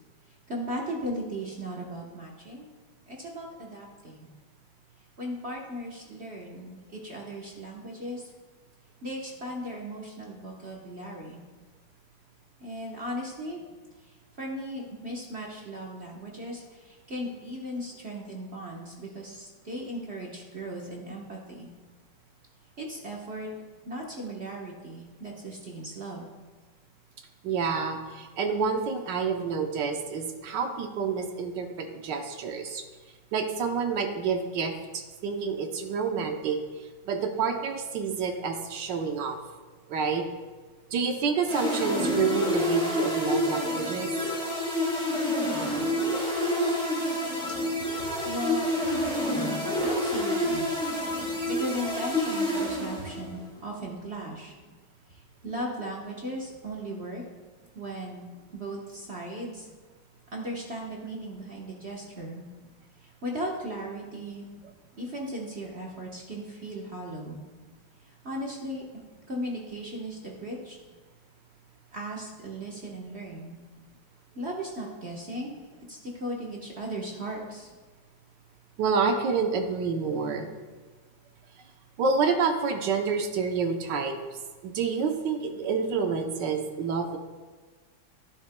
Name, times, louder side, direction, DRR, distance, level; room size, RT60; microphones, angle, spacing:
voice 1, 0.5-2.7 3.1-4.3 5.2-8.2 9.0-11.4 12.6-13.6 14.0-14.1 14.4-21.7 22.8-23.5 23.8-26.3 47.5-49.0 49.8-50.7 51.5-54.5 55.1-57.2 57.7-59.7 60.3-62.4 63.0-64.5 65.0-67.4 68.0-68.8 69.3-70.8 71.9-73.6 74.3-75.6 75.9-77.7, equal, 40° right, -2 dB, 1.2 m, -37 dB
voice 2, 27.4-32.8 33.3-36.6 37.1-39.4 39.9-40.2 40.9-44.1 78.8-80.5 82.0-84.2 84.6-87.2, right 5 dB, 70° right, 5 dB, 1.4 m, -28 dB
sound 1, 41.5-53.4, left 1 dB, 5° left, 1.9 m, -28 dB
11.5 x 11.0 x 2.2 m, 1.4 s
omnidirectional pair, 2.1 m